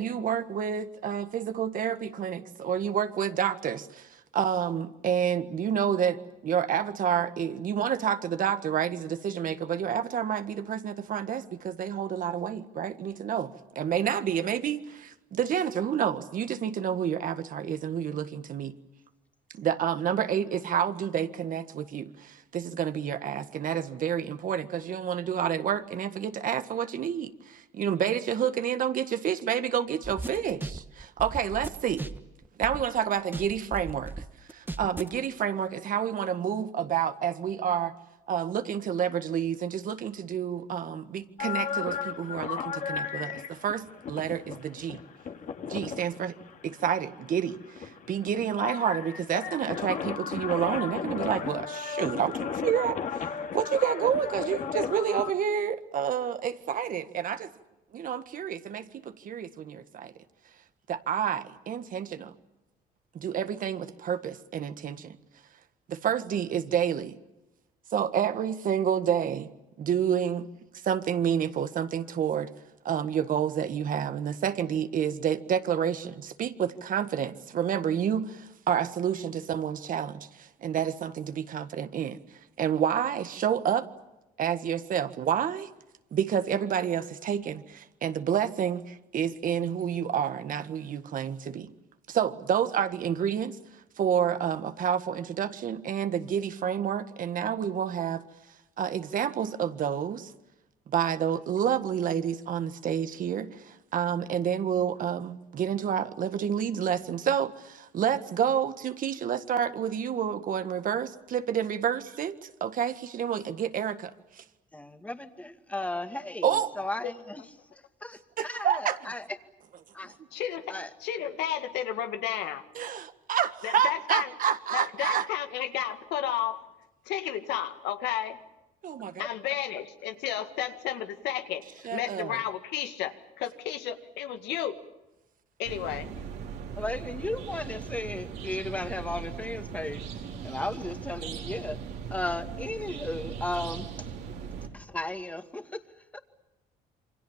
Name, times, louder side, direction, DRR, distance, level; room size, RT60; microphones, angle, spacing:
voice 1, 0.0-6.2 6.4-18.7 19.5-32.1 32.6-34.1 34.5-37.9 38.3-45.0 45.6-46.3 46.6-53.0 53.5-57.5 57.9-60.1 60.9-62.3 63.1-65.2 65.9-67.2 67.9-69.5 69.8-70.5 70.8-72.5 72.8-82.2 82.6-83.9 84.4-85.7 86.1-91.7 92.1-93.6 94.0-98.2 98.8-100.3 100.9-114.1 114.4-114.5 116.4-116.7 118.4-119.0 122.7-125.3 128.8-129.1 131.8-132.4, right 8 dB, 55° right, 10 dB, 1.7 m, -29 dB
sound 1, 30.0-33.0 33.3-35.2, right 2 dB, 10° right, 1.3 m, -36 dB
sound 2, 41.4-55.3, left 7 dB, 50° left, 2.4 m, -35 dB
voice 2, 114.7-117.4 117.7-119.4 119.9-120.2 120.7-120.9 136.1-136.3 136.8-140.0 140.4-141.8 142.1-144.1 144.7-146.2, left 1 dB, 10° left, 8 dB, 2.1 m, -35 dB
voice 3, 120.3-122.6 123.6-124.3 124.7-126.6 127.1-128.4 129.2-134.8 135.6-136.1, left 10 dB, 85° left, 8 dB, 2.0 m, -32 dB
sound 3, 135.6-144.7, right 7 dB, 80° right, 4.4 m, -39 dB
28.0 x 24.5 x 7.3 m, 0.96 s
cardioid pair, 110°, 17 cm